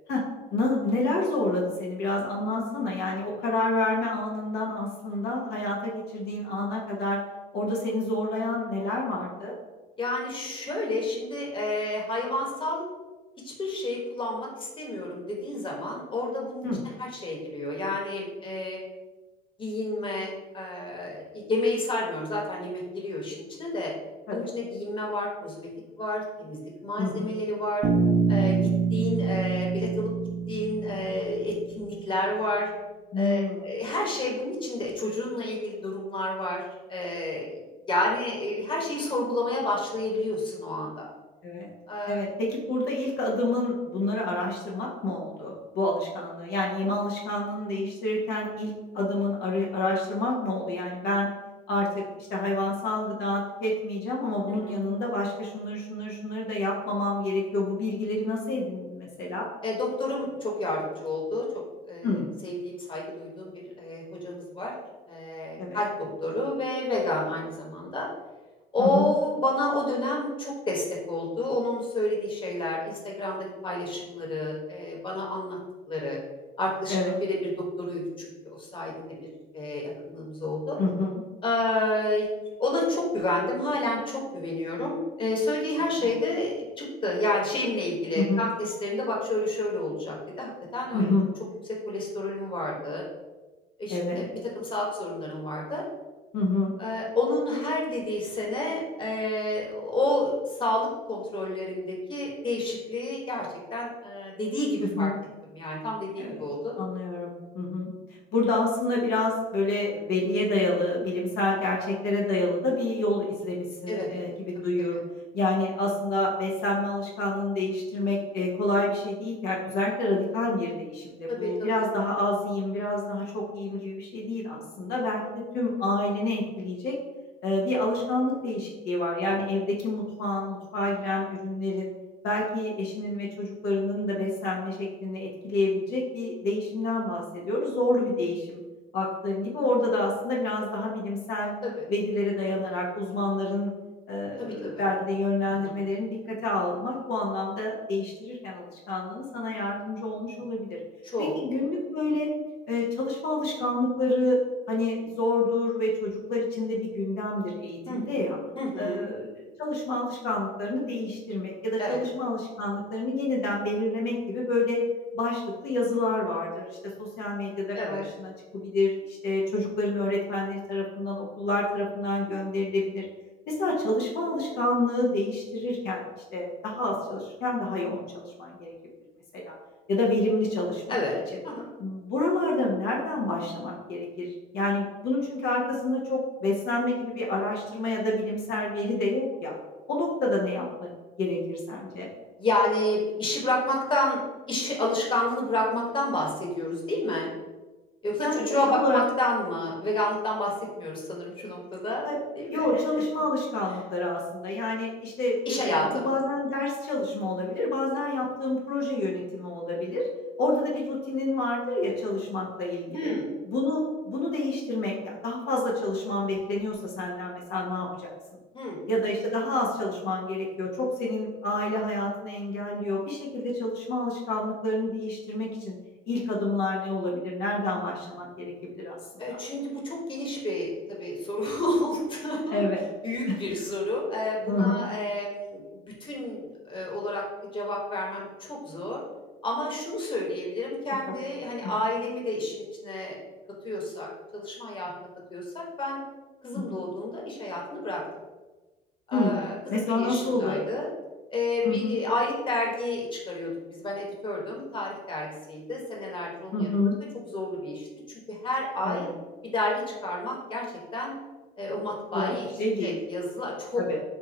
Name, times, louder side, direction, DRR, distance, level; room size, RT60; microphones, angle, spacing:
voice 1, 0.5-7.2 7.5-9.5 16.6-16.8 24.3-24.5 27.0-27.3 33.1-33.6 41.4-41.7 42.1-51.3 51.7-59.5 62.0-62.3 65.6-65.8 68.8-69.1 76.9-77.1 80.8-81.2 86.0-86.1 88.2-88.4 90.9-91.3 93.9-94.3 96.3-96.7 104.8-105.1 106.2-106.4 106.8-107.9 108.3-115.0 115.3-127.0 127.4-131.9 132.2-138.6 138.9-141.5 141.9-143.7 144.1-150.8 151.2-152.3 152.7-154.4 154.7-158.4 158.8-164.8 165.1-173.0 173.5-176.0 176.3-178.7 179.3-179.5 179.9-181.0 181.8-189.5 189.9-190.9 191.2-192.1 198.2-199.0 202.0-202.2 202.5-210.1 210.4-213.1 213.5-218.1 218.9-225.8 226.1-229.0 229.3-229.4 232.5-232.8 233.3-233.4 234.5-234.8 241.8-241.9 246.5-246.8 249.1-249.4 249.7-250.6 251.6-252.0 256.5-256.9 258.8-259.1 262.1-263.0 263.8-264.0, left 2 dB, 75° left, -2 dB, 1.0 m, -28 dB
voice 2, 10.0-12.8 13.4-16.6 17.0-18.8 19.6-23.3 23.6-23.9 24.3-25.7 26.0-27.9 28.3-30.1 30.5-32.7 33.1-36.6 36.9-37.5 37.9-41.1 41.9-42.1 54.5-54.7 59.6-61.5 61.9-62.2 62.4-64.7 65.1-65.9 66.2-68.1 68.7-75.6 75.9-76.2 76.6-78.9 79.5-80.8 81.4-82.3 82.6-91.1 91.8-93.0 93.8-95.8 96.8-105.1 105.5-106.7 113.9-114.1 121.3-121.7 141.6-141.8 144.4-144.8 145.6-145.7 151.0-151.3 157.8-158.3 158.5-159.1 161.8-162.0 167.7-168.1 180.9-181.7 192.4-197.3 198.0-202.1 202.3-202.6 205.5-206.1 212.9-213.3 218.5-218.8 229.2-232.6 233.0-237.2 237.5-239.0 239.4-243.2 243.6-244.9 245.3-246.0 246.4-248.0 249.1-250.9 251.3-256.7 257.3-259.1 259.5-260.7 260.9-261.1 261.6-262.5 262.8-263.8, left 1 dB, 30° left, -2 dB, 1.3 m, -30 dB
Bass guitar, 27.8-31.7, right 5 dB, 55° right, 0.8 m, -26 dB
4.6 x 2.6 x 4.2 m, 1.2 s
cardioid pair, 110°, 17 cm